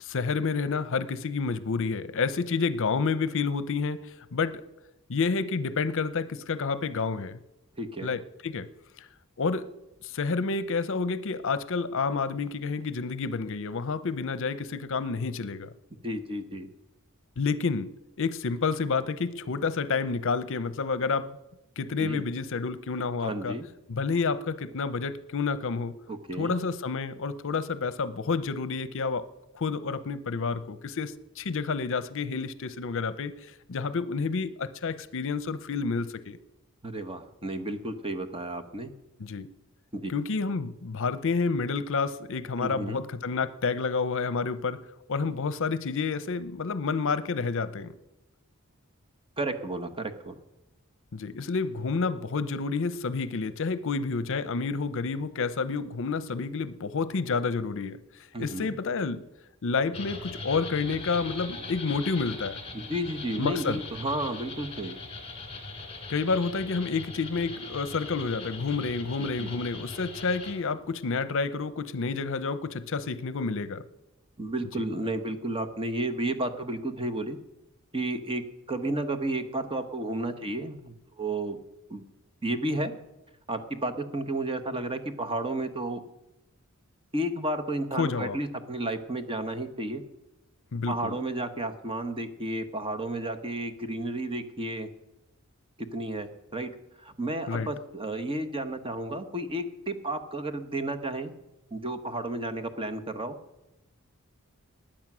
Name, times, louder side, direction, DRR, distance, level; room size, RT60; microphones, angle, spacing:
voice 1, 0.0-4.6 5.1-7.4 8.0-8.7 9.0-9.1 9.4-9.6 10.0-15.7 17.4-17.9 18.2-21.4 21.8-23.6 23.9-25.9 26.4-29.3 29.5-33.3 33.7-36.4 39.2-39.5 40.1-44.8 45.1-47.9 51.1-58.0 58.4-59.2 59.6-62.6 63.4-63.8 66.1-73.8 74.8-74.9 88.0-88.4 90.7-91.2 97.5-97.7, left 4 dB, 65° left, 15 dB, 0.7 m, -29 dB
voice 2, 7.8-8.1 16.0-16.7 22.0-22.2 23.2-23.7 26.1-26.6 36.8-38.9 39.9-40.1 42.6-43.0 49.4-50.3 58.3-58.7 62.7-65.0 69.4-69.5 74.4-77.4 77.9-78.4 78.7-81.6 81.9-82.0 82.4-82.9 83.5-86.0 87.1-90.0 90.9-94.9 95.9-96.7 97.0-101.3 101.7-103.4, right 1 dB, 25° right, 8 dB, 1.1 m, -32 dB
sound 1, 59.9-70.6, left 3 dB, 30° left, 2.9 m, -41 dB
20.0 x 8.9 x 6.1 m, 0.95 s
head